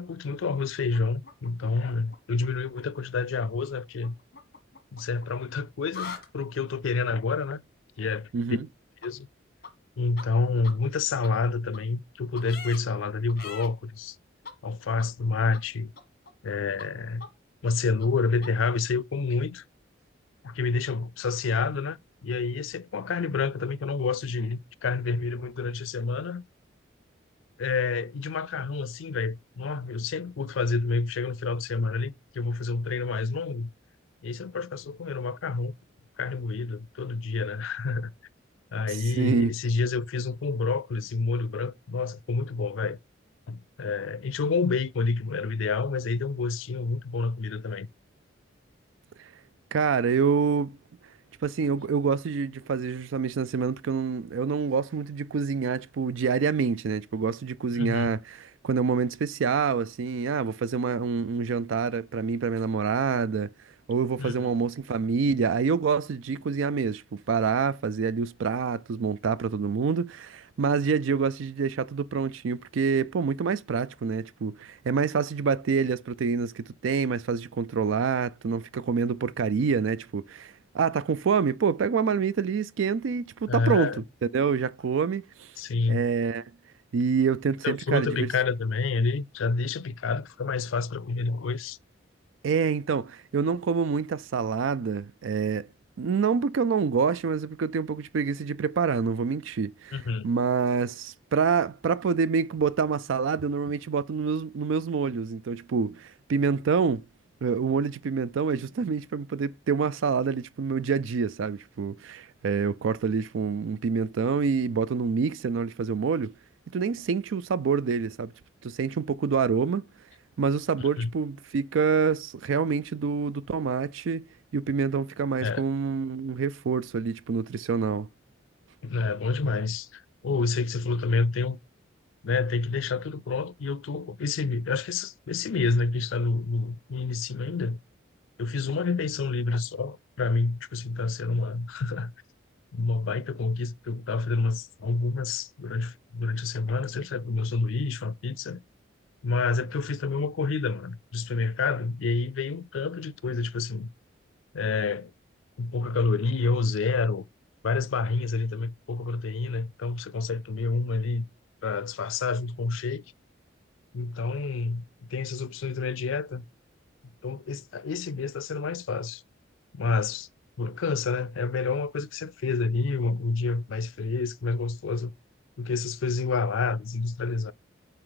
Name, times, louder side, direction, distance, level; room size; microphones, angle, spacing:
voice 1, 0.0-4.1 4.9-7.6 8.0-8.3 9.0-9.3 10.0-14.2 14.6-15.9 16.4-17.3 17.6-19.6 20.4-26.4 27.6-33.7 34.2-35.7 36.2-38.1 38.7-43.0 43.5-47.9 57.8-58.1 64.2-64.5 83.5-84.0 85.6-86.1 87.6-91.8 99.9-100.3 121.0-121.1 125.4-125.6 128.8-131.6 132.2-137.8 138.4-142.1 142.7-148.6 149.2-153.9 154.5-155.1 155.6-157.2 157.6-161.3 161.6-163.0 163.9-166.4 167.2-169.2 169.7-170.3 170.6-175.1 175.6-177.5, left 4 dB, 90° left, 0.5 m, -28 dB
sound 1, 0.9-2.5 2.7-3.0 4.0-5.6 5.8-6.3 9.0-9.1 9.6-9.7 10.2-10.3 10.6-10.7 11.2-11.3 11.7-11.8 12.4-12.8 13.3-13.7 14.4-14.5 15.0-15.1 15.5-15.6 15.9-16.5 16.8-16.9 17.2-17.3 17.7-17.8 18.0-18.1 18.4-18.5, left 6 dB, 50° left, 1.3 m, -41 dB
voice 2, 8.3-8.7 39.1-39.5 49.7-50.8 51.4-58.4 58.6-63.5 63.9-84.0 84.3-85.5 85.9-86.4 86.9-88.3 92.4-95.7 96.0-107.0 107.4-116.3 116.7-118.3 118.6-119.8 120.4-124.2 124.5-128.1, right 5 dB, 80° right, 0.4 m, -27 dB
7.7 x 4.4 x 3.9 m
head